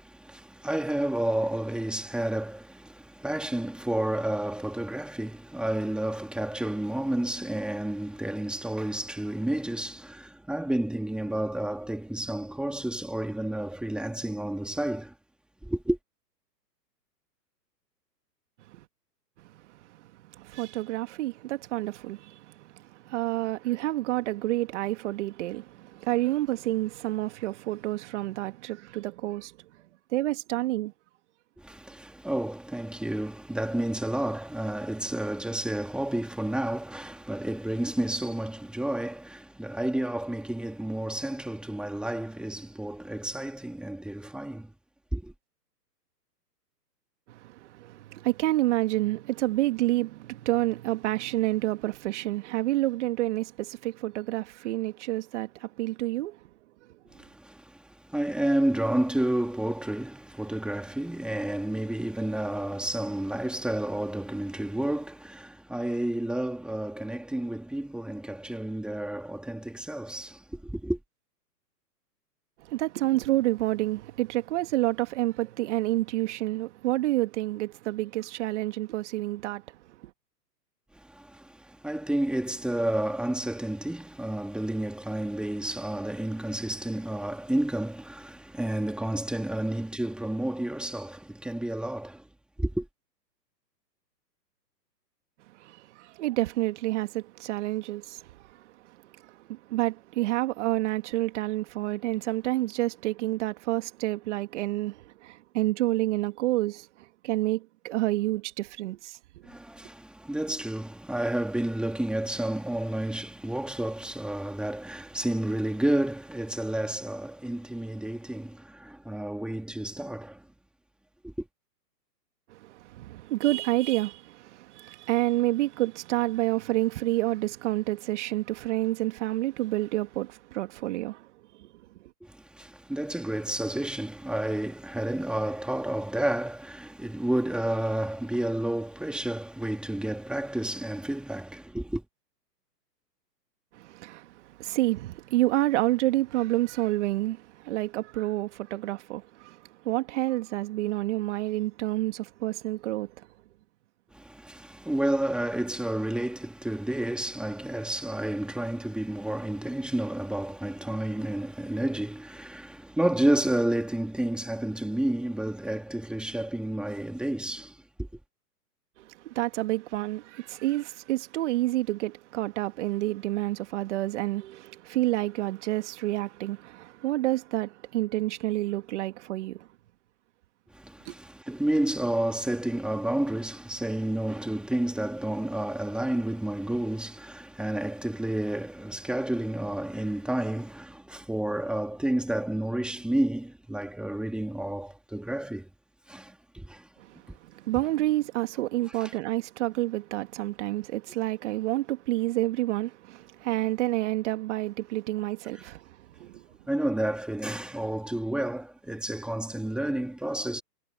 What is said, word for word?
I have uh, always had a passion for uh, photography. I love capturing moments and telling stories through images. I've been thinking about uh, taking some courses or even uh, freelancing on the side. Photography, that's wonderful. Uh, you have got a great eye for detail. I remember seeing some of your photos from that trip to the coast. They were stunning. Oh, thank you. That means a lot. Uh, it's uh, just a hobby for now, but it brings me so much joy. The idea of making it more central to my life is both exciting and terrifying. I can imagine it's a big leap to turn a passion into a profession. Have you looked into any specific photography niches that appeal to you? I am drawn to portrait photography and maybe even uh, some lifestyle or documentary work. I love uh, connecting with people and capturing their authentic selves. That sounds so rewarding. It requires a lot of empathy and intuition. What do you think it's the biggest challenge in pursuing that? I think it's the uncertainty, uh, building a client base, uh, the inconsistent uh, income, and the constant uh, need to promote yourself. It can be a lot. It definitely has its challenges. But you have a natural talent for it, and sometimes just taking that first step, like en- enrolling in a course, can make a huge difference. That's true. I have been looking at some online sh- workshops uh, that seem really good. It's a less uh, intimidating uh, way to start. Good idea. And maybe could start by offering free or discounted session to friends and family to build your port- portfolio. That's a great suggestion. I hadn't uh, thought of that. It would uh, be a low pressure way to get practice and feedback. See, you are already problem solving like a pro photographer. What else has been on your mind in terms of personal growth? Well, uh, it's uh, related to this, I guess. I am trying to be more intentional about my time and energy, not just uh, letting things happen to me, but actively shaping my days. That's a big one. It's, eas it's too easy to get caught up in the demands of others and feel like you're just reacting. What does that intentionally look like for you? It means uh, setting uh, boundaries, saying no to things that don't uh, align with my goals, and actively uh, scheduling uh, in time for uh, things that nourish me, like uh, reading or photography. Boundaries are so important. I struggle with that sometimes. It's like I want to please everyone and then I end up by depleting myself. I know that feeling all too well. It's a constant learning process.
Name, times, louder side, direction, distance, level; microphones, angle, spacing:
voice 1, 0.0-15.1 15.6-16.0 31.6-44.7 45.1-45.3 57.1-71.0 80.9-92.3 92.6-92.9 109.4-120.4 121.2-121.4 132.2-142.0 154.1-168.1 180.7-195.7 196.1-196.9 199.0-199.1 206.7-210.6, right 1 dB, ahead, 3.3 m, -30 dB
voice 2, 20.2-29.6 30.1-30.9 47.3-56.4 72.7-79.6 79.9-80.1 95.5-98.7 99.2-109.2 122.5-131.3 131.6-131.7 143.7-153.3 169.0-179.7 181.1-181.2 197.0-206.5, right 17 dB, 45° right, 2.6 m, -29 dB
hypercardioid pair, 135°, 50 cm